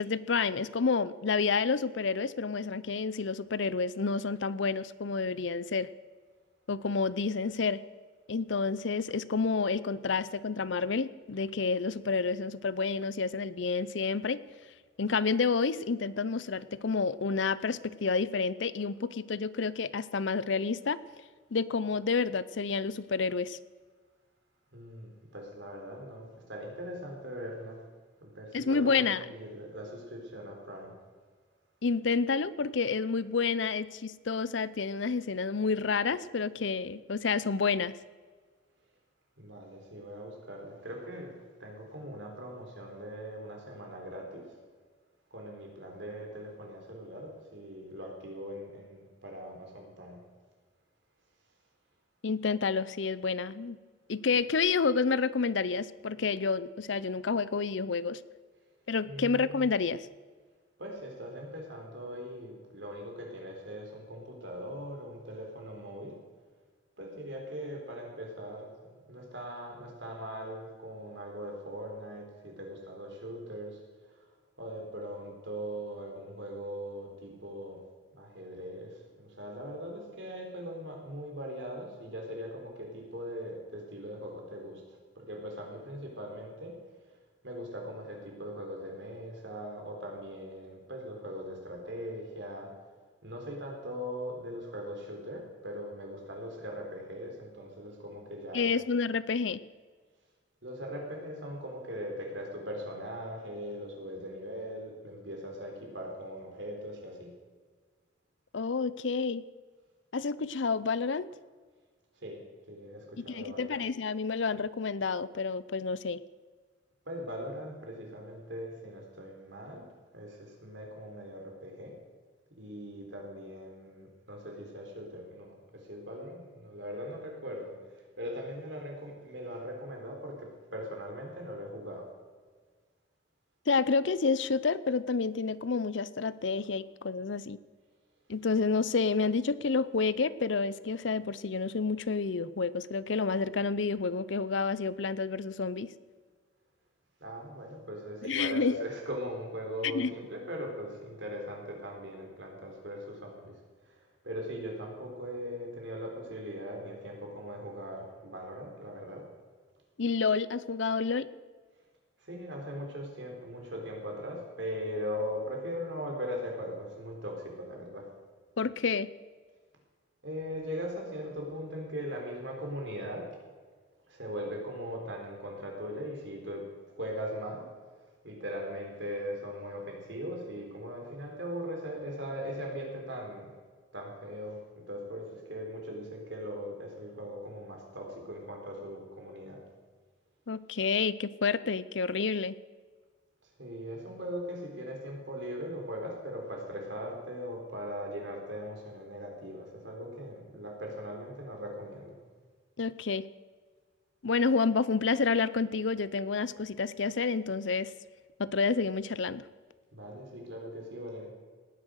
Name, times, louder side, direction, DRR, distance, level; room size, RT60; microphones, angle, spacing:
voice 1, 0.0-5.9 6.7-7.8 8.3-14.4 15.0-21.0 21.5-23.6 28.5-29.2 31.8-37.9 52.2-53.8 54.1-58.2 58.9-60.1 98.5-99.6 108.5-109.4 110.1-111.3 113.2-116.2 133.7-137.6 138.3-145.9 148.2-148.8 149.8-150.1 160.0-161.3 168.6-169.1 190.5-192.5 202.8-203.3 204.2-207.9 208.4-209.4, left 5 dB, 70° left, 17 dB, 0.6 m, -29 dB
voice 2, 24.7-27.8 28.2-30.9 39.4-41.3 41.6-44.4 45.3-50.2 59.0-59.7 60.8-66.2 67.0-68.7 69.1-73.8 74.6-77.8 78.2-84.8 85.2-86.7 87.4-92.7 93.2-98.7 100.6-107.3 112.2-112.4 112.7-113.8 117.1-119.8 120.1-121.9 122.6-125.6 125.9-127.8 128.2-132.1 147.2-153.5 154.2-159.2 162.3-168.1 170.2-173.3 174.1-176.6 176.9-177.7 178.2-183.5 183.9-189.6 193.6-202.1 209.9-211.3, equal, 65° right, 1 dB, 3.9 m, -40 dB
18.0 x 10.5 x 6.3 m, 1.5 s
head